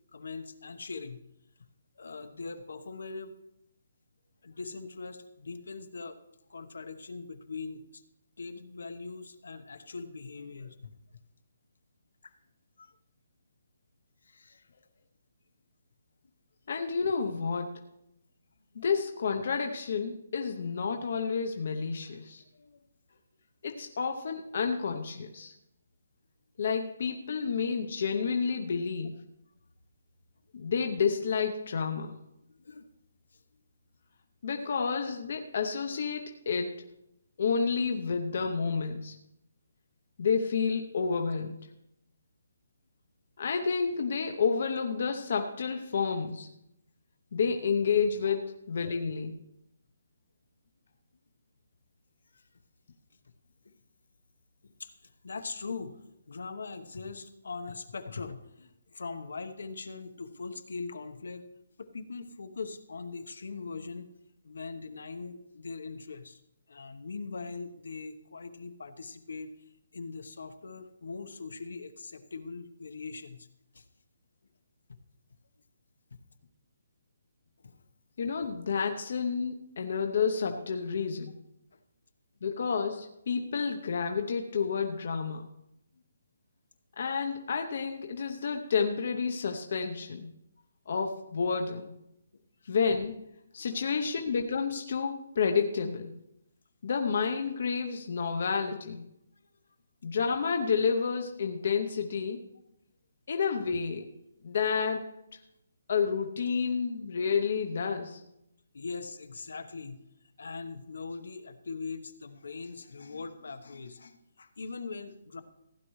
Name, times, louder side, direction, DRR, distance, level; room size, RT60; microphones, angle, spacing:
voice 1, 0.1-1.2 2.0-3.3 4.4-6.2 6.5-8.0 8.4-10.9 12.2-12.3 12.8-12.9 14.2-14.7 22.5-22.8 32.5-32.9 33.3-33.4 48.2-48.3 52.3-52.4 53.6-53.8 54.6-61.5 61.8-64.1 64.4-66.4 66.7-69.5 69.9-73.5 73.7-73.8 77.6-77.8 93.7-93.8 108.7-110.0 110.4-115.4, left 4 dB, 70° left, 8 dB, 1.0 m, -41 dB
voice 2, 16.7-17.8 18.7-22.4 23.6-25.5 26.6-29.2 30.5-32.2 34.4-36.9 37.4-39.2 40.2-41.7 43.4-46.5 47.3-49.4 78.2-81.4 82.4-85.5 87.0-90.3 90.9-92.0 92.6-93.2 93.5-96.1 96.8-99.0 100.0-102.4 103.3-104.1 104.4-105.4 105.9-108.2, left 5 dB, 40° left, 4 dB, 0.7 m, -30 dB
15.5 x 10.0 x 3.2 m, 0.82 s
hypercardioid pair, 180°, 0 cm